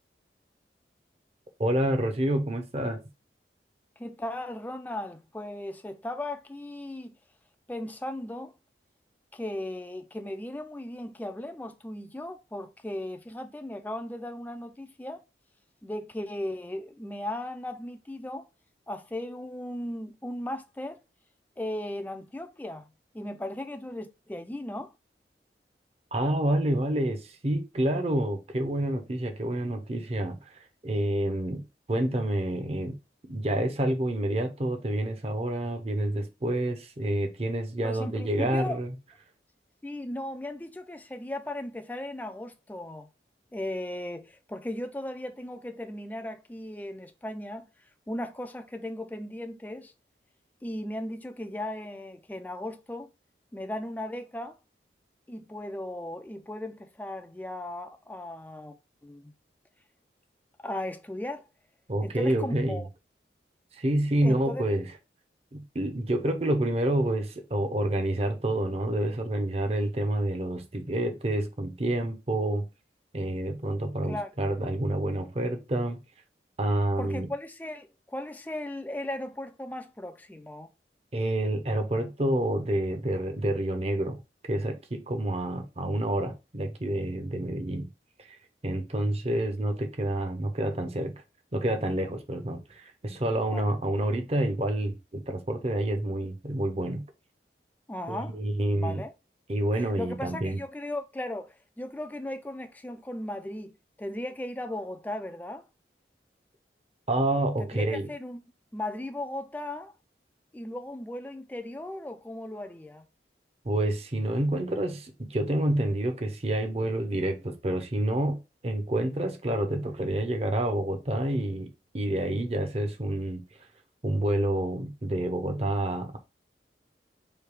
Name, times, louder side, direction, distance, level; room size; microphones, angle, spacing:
voice 1, 1.6-3.0 26.1-33.0 33.3-38.9 61.9-62.8 63.7-64.9 65.5-72.6 73.1-76.0 76.6-77.3 81.1-84.2 84.5-87.9 88.6-91.2 91.5-97.0 98.1-99.0 99.5-100.6 107.1-108.1 113.6-123.4 124.0-126.2, right 1 dB, 35° right, 0.7 m, -28 dB
voice 2, 4.0-7.1 7.7-8.5 9.3-15.2 15.8-18.5 18.9-21.0 21.6-22.8 23.1-24.9 37.8-38.8 39.8-43.1 43.5-47.7 48.1-49.9 50.6-53.1 53.5-54.6 55.3-58.8 59.0-59.3 60.6-61.5 62.0-62.9 64.2-64.6 74.0-74.6 77.0-80.7 93.5-93.6 97.9-98.4 98.7-99.1 99.7-105.7 107.7-108.4 108.7-109.9 110.5-113.1, left 1 dB, 10° left, 0.3 m, -37 dB
3.3 x 2.8 x 4.6 m
head